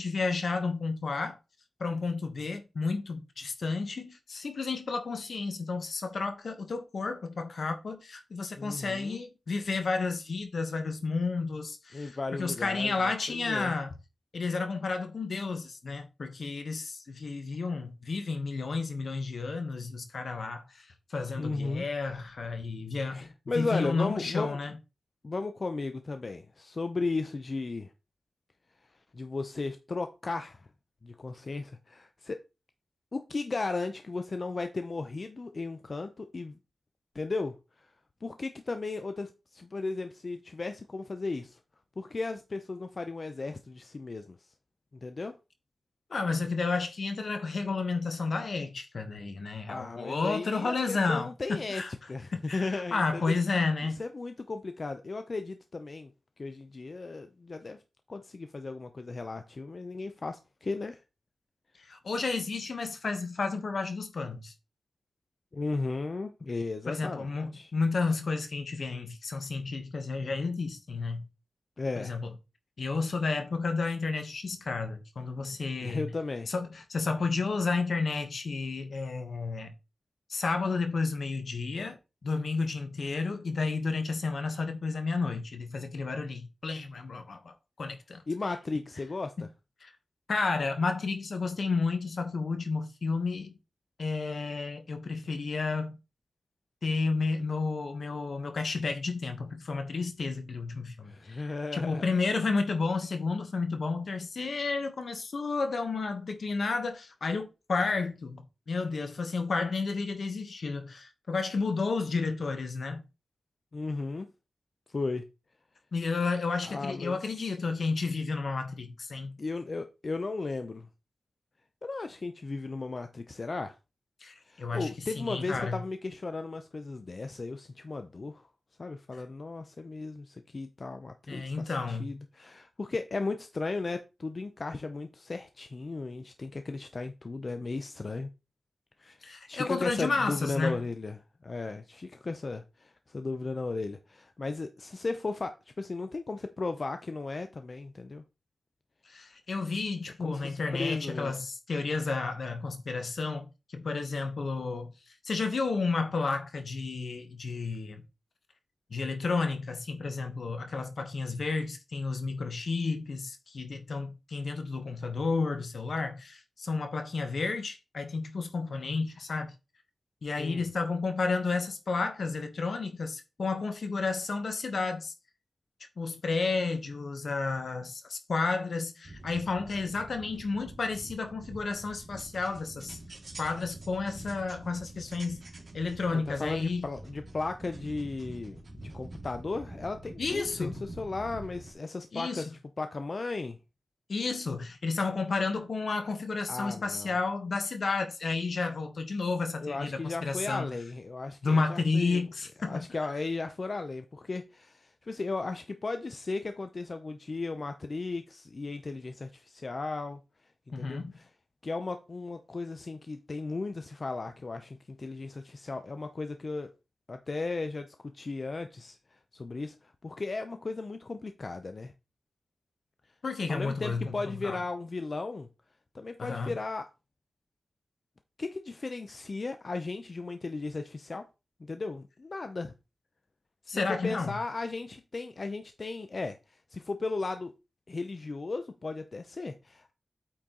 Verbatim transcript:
de viajar de um ponto A para um ponto B muito distante, simplesmente pela consciência. Então, você só troca o teu corpo, a tua capa, e você consegue uhum. viver várias vidas, vários mundos. Em vários Porque os carinha lá tinha... Eles eram comparados com deuses, né? Porque eles viviam, vivem milhões e milhões de anos, e os caras lá fazendo uhum. guerra e via, Mas viviam olha, no vamos, chão, vamos, né? Vamos comigo também. Sobre isso de, de você trocar de consciência, você, o que garante que você não vai ter morrido em um canto e... Entendeu? Por que que também outras... Se, por exemplo, se tivesse como fazer isso, por que as pessoas não fariam um exército de si mesmas? Entendeu? Ah, mas aqui daí eu acho que entra na regulamentação da ética daí, né? Ah, outro rolezão. Não tem ética. Ah, pois é, né? Isso é muito complicado. Eu acredito também que hoje em dia já deve conseguir fazer alguma coisa relativa, mas ninguém faz, porque, né? Ou já existe, mas faz, fazem por baixo dos panos. Uhum, exatamente. Por exemplo, muitas coisas que a gente vê em ficção científica já, já existem, né? É. Por exemplo, eu sou da época da internet de escada, que quando você... Eu também. Só, você só podia usar a internet é, sábado depois do meio-dia, domingo o dia inteiro, e daí durante a semana só depois da meia-noite. Ele faz aquele barulhinho, blá, blá, blá, blá, conectando. E Matrix, você gosta? Cara, Matrix eu gostei muito, só que o último filme é, eu preferia ter o meu, meu, meu cashback de tempo, porque foi uma tristeza aquele último filme. Tipo, o primeiro foi muito bom, o segundo foi muito bom, o terceiro começou a dar uma declinada, aí o quarto, meu Deus, foi assim, o quarto nem deveria ter existido, porque eu acho que mudou os diretores, né? Uhum, foi. Eu, eu acho que ah, mas... eu acredito que a gente vive numa Matrix, hein? Eu, eu, eu não lembro. Eu não acho que a gente vive numa Matrix, será? Eu acho Pô, que teve sim, Teve uma vez cara. que eu tava me questionando umas coisas dessa, eu senti uma dor, sabe? Falando, nossa, é mesmo isso aqui e tal, Matrix, é, então... faz sentido. Porque é muito estranho, né? Tudo encaixa muito certinho, a gente tem que acreditar em tudo, é meio estranho. É o controle de massas, né? Na orelha. É, fica com essa, essa dúvida na orelha. Mas se você for, tipo assim, não tem como você provar que não é também, entendeu? Eu vi, tipo, na internet, preso, aquelas né? teorias da, da conspiração, que, por exemplo, você já viu uma placa de, de, de eletrônica, assim, por exemplo, aquelas plaquinhas verdes que tem os microchips, que tão, tem dentro do computador, do celular, são uma plaquinha verde, aí tem, tipo, os componentes, sabe? E aí Sim. eles estavam comparando essas placas eletrônicas com a configuração das cidades. Tipo, os prédios, as, as quadras. Aí falam que é exatamente muito parecida a configuração espacial dessas quadras com, essa, com essas questões eletrônicas. Tá aí... de, de placa de, de computador, ela tem Isso. tem o seu celular, mas essas placas, Isso. tipo placa-mãe... Isso, eles estavam comparando com a configuração ah, espacial não. das cidades. Aí já voltou de novo essa teoria da conspiração Eu acho que do Matrix. Foi, acho que aí já foram além, porque tipo assim, eu acho que pode ser que aconteça algum dia o Matrix e a inteligência artificial, entendeu? Uhum. Que é uma, uma coisa assim que tem muito a se falar, que eu acho que inteligência artificial é uma coisa que eu até já discuti antes sobre isso, porque é uma coisa muito complicada, né? Por que que Ao é mesmo tempo que pode virar um vilão, também pode uhum. virar... O que que diferencia a gente de uma inteligência artificial? Entendeu? Nada. Se Será que pensar, não? a gente tem... A gente tem... É, se for pelo lado religioso, pode até ser.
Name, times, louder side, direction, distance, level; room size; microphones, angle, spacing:
voice 1, 0.0-1.4 1.8-13.9 14.3-24.7 46.1-51.9 52.5-54.0 61.8-64.5 66.9-71.2 71.9-72.3 72.8-76.1 76.5-79.7 80.3-88.2 89.4-89.5 89.8-89.9 90.3-93.6 94.0-96.0 96.8-113.0 115.9-119.4 124.2-125.8 131.3-132.1 139.2-140.8 149.1-153.4 153.7-154.9 155.2-158.0 158.9-169.5 170.2-175.1 176.0-183.0 183.4-185.4 185.7-186.9 190.2-190.8 192.1-192.4 194.1-200.7 201.4-202.9 210.7-211.2 223.2-224.6 226.2-226.5 233.7-234.4, left 4 dB, 70° left, 1.3 m, -31 dB
voice 2, 8.6-9.2 11.9-13.7 21.3-21.8 23.1-24.6 25.2-27.9 29.1-30.7 31.0-32.4 33.1-36.6 37.1-37.9 38.2-41.6 42.0-44.4 44.9-45.4 49.7-51.8 52.1-53.3 53.8-56.1 56.4-57.8 58.1-61.0 65.5-67.7 71.8-72.1 75.8-76.5 88.3-89.5 101.1-102.0 113.7-114.3 114.9-115.3 116.6-117.5 119.4-120.9 121.8-123.7 124.5-128.4 128.8-138.3 139.0-139.2 139.5-148.2 150.2-151.3 170.4-170.7 186.1-192.5 192.8-193.6 196.5-197.2 199.6-202.2 202.6-210.2 210.8-211.3 211.6-216.7 217.1-219.0 219.3-221.9 223.5-225.5 225.9-226.9 228.4-231.2 231.6-232.7 233.7-236.4 236.7-237.5 237.9-239.9, left 3 dB, 45° left, 0.6 m, -36 dB
sound 1, 179.0-191.7, right 2 dB, 50° right, 2.0 m, -46 dB
8.5 x 4.5 x 3.8 m
wide cardioid pair, 120°, 0 cm